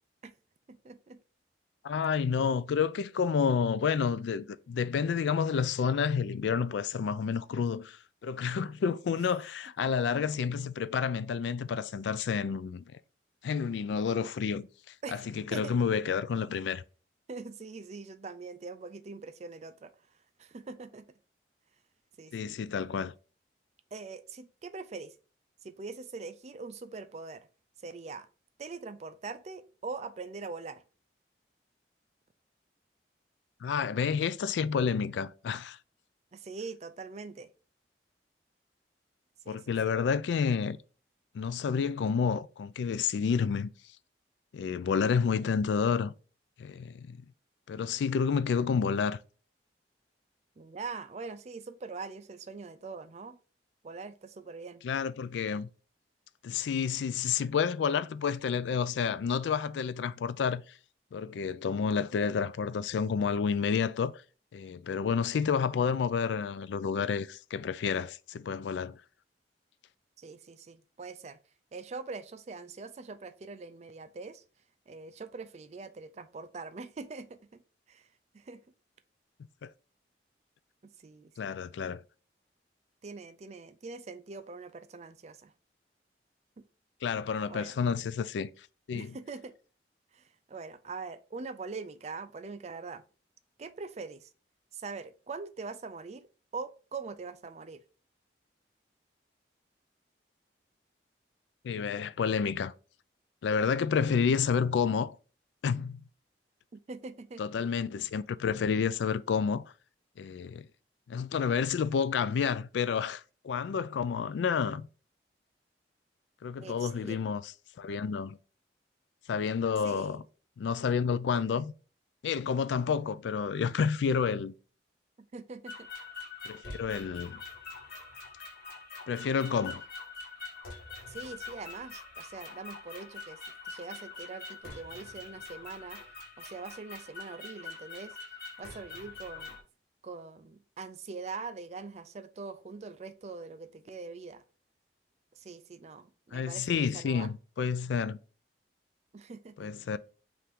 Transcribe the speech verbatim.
Ay, no, creo que es como, bueno, de- de- depende, digamos, de las zonas, el invierno puede ser más o menos crudo, pero creo que uno a la larga siempre se prepara mentalmente para sentarse en un, en un inodoro frío, así que creo que me voy a quedar con la primera. Sí, sí, yo también, te da un poquito de impresión el otro. Sí, Sí, sí. sí, tal cual. Eh, si- ¿qué preferís? Si pudieses elegir un superpoder, ¿sería teletransportarte o aprender a volar? Ah, ¿ves? Esta sí es polémica. Sí, totalmente. Sí, Porque sí, la sí. verdad que no sabría cómo, con qué decidirme. Eh, volar es muy tentador, eh, pero sí, creo que me quedo con volar. Mirá, bueno, sí, súper válido, es el sueño de todos, ¿no? Volar está súper bien. Claro, porque si, si, si, si puedes volar, te puedes tele, eh, o sea, no te vas a teletransportar, porque tomo la teletransportación como algo inmediato, eh, pero bueno, sí te vas a poder mover a los lugares que prefieras, si puedes volar. Sí, sí, sí, puede ser. Eh, yo, pre- yo soy ansiosa, yo prefiero la inmediatez. Eh, yo preferiría teletransportarme. Sí, sí. Claro, claro. Tiene, tiene, tiene sentido para una persona ansiosa. Claro, para una Bueno. persona sí es así. Sí. Bueno, a ver, una polémica, ¿ah? Polémica de verdad. ¿Qué preferís? ¿Saber cuándo te vas a morir o cómo te vas a morir? Sí, es polémica. La verdad que preferiría saber cómo. Totalmente, siempre preferiría saber cómo. Eh, es para ver si lo puedo cambiar, pero ¿cuándo? Es como, no, creo que Eh, todos sí, vivimos sabiendo, sí, sabiendo, no sabiendo el cuándo, y el cómo tampoco, pero yo prefiero el, prefiero el, prefiero el cómo. sí, sí, además, o sea, damos por hecho que si te llegás a enterar, tipo, te morís en una semana, o sea, va a ser una semana horrible, ¿entendés? Vas a vivir con, con ansiedad de ganas de hacer todo junto el resto de lo que te quede de vida. Sí, sí, no, me Eh, parece que sí, esa no sí, va. puede ser, puede ser.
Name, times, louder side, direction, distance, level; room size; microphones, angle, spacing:
voice 1, 0.7-1.2 9.8-9.9 15.0-15.8 17.3-19.9 20.4-21.0 22.2-22.6 23.9-25.1 25.6-27.5 27.8-28.3 28.6-30.8 36.3-37.5 39.5-40.0 50.6-53.4 53.8-54.8 70.2-71.4 71.7-74.4 74.9-77.6 77.9-78.1 78.3-78.6 81.0-81.5 83.0-85.5 86.6-86.7 87.5-87.7 88.9-89.5 90.1-93.0 93.6-94.3 94.7-96.3 96.5-97.8 106.7-107.4 116.6-117.2 119.8-120.2 125.3-125.9 131.1-136.0 136.4-138.2 138.6-139.6 140.0-144.4 145.3-147.3 149.1-149.7, right 4 dB, 40° right, 0.4 m, -43 dB
voice 2, 1.8-8.0 8.2-12.8 13.4-14.7 15.1-15.2 15.5-16.8 22.3-23.1 33.6-35.8 39.5-40.8 41.3-43.7 44.5-46.1 46.6-47.2 47.7-49.2 54.8-55.7 56.4-60.6 61.1-64.2 64.5-69.0 79.6-79.7 81.4-82.0 87.0-88.5 88.9-89.2 101.6-102.7 103.4-105.2 105.6-106.0 107.4-109.7 110.2-110.7 111.1-114.9 116.4-117.5 117.8-118.4 119.3-120.2 120.6-121.7 122.2-124.5 126.4-127.4 129.1-129.8 146.3-148.2 149.6-150.0, left 6 dB, 80° left, 0.3 m, -30 dB
sound 1, 125.7-139.6, left 4 dB, 50° left, 1.3 m, -44 dB
5.5 x 2.6 x 3.6 m
head